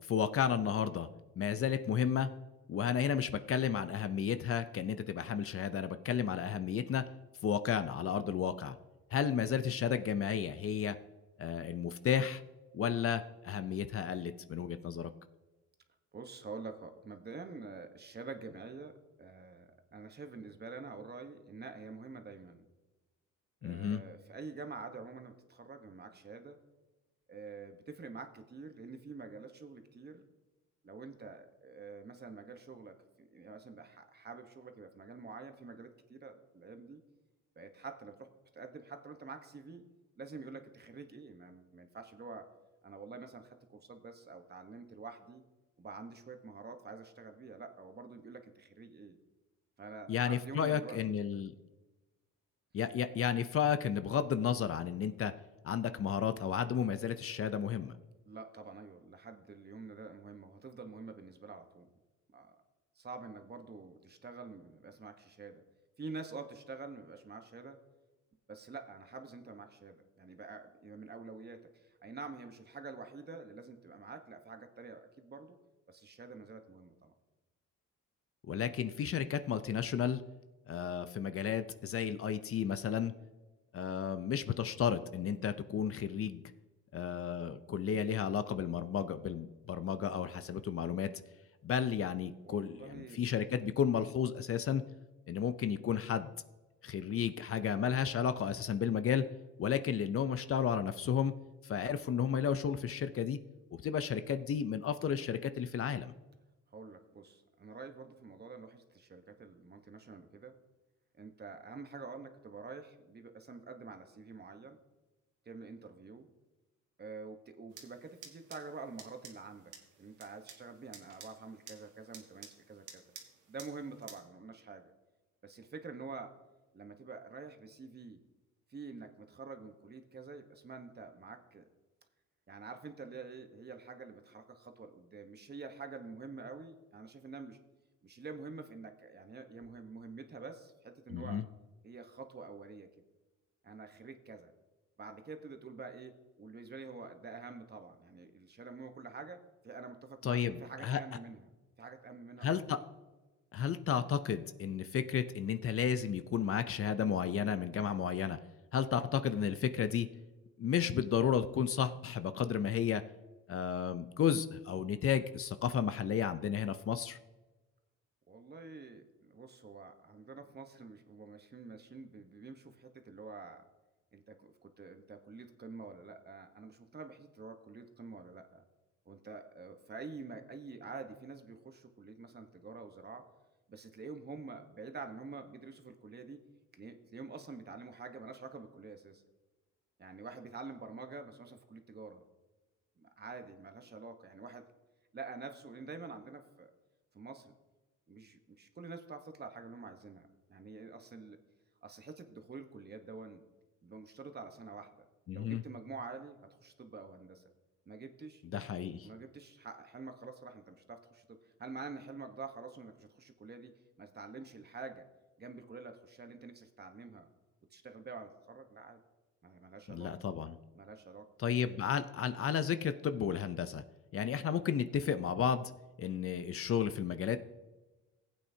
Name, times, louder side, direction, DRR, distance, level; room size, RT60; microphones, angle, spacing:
voice 1, 0.1-1.1 1.4-2.3 2.7-7.0 7.4-8.8 9.1-11.0 11.4-12.4 12.7-15.1 23.6-24.0 50.1-51.5 52.7-55.3 55.6-57.9 78.5-80.2 80.7-83.1 83.7-86.4 86.9-91.1 91.6-94.8 95.3-96.3 96.8-99.3 99.6-101.3 101.6-103.4 103.7-106.1 141.1-141.4 150.2-151.0 152.4-152.8 153.5-158.4 158.7-160.1 160.6-163.0 163.5-167.2 205.3-205.6 208.5-209.1 219.9-220.6 221.4-223.8 224.1-225.7 226.0-227.4, left 8 dB, 50° left, 12 dB, 0.5 m, -33 dB
voice 2, 16.1-18.9 19.2-22.7 23.6-26.6 27.3-30.2 30.8-37.0 37.6-38.3 38.5-39.8 40.2-42.5 42.8-45.4 45.8-49.2 49.8-51.1 58.3-61.9 62.3-62.6 63.0-65.6 66.0-67.8 68.5-75.6 75.9-77.1 92.4-93.2 106.7-110.5 111.2-114.8 115.5-116.3 117.0-119.7 120.0-123.0 123.5-124.9 125.4-126.3 126.7-128.2 128.7-131.7 132.5-137.6 138.0-141.4 141.8-142.9 143.6-144.5 145.0-151.5 151.8-152.6 168.3-173.6 174.1-178.6 179.1-183.2 183.7-186.4 186.7-189.2 190.0-192.2 193.0-194.6 195.1-196.7 197.1-197.5 198.1-201.4 201.8-203.4 203.8-204.9 205.3-207.4 207.9-208.4 209.0-213.7 214.0-215.0 215.4-217.3 217.7-219.0 219.4-220.1 220.7-221.3, right 4 dB, 35° right, 7 dB, 1.1 m, -48 dB
sound 1, 117.7-124.2, right 6 dB, 80° right, 1.6 m, -54 dB
16.0 x 8.5 x 2.8 m, 1.1 s
cardioid pair, 90°, 30 cm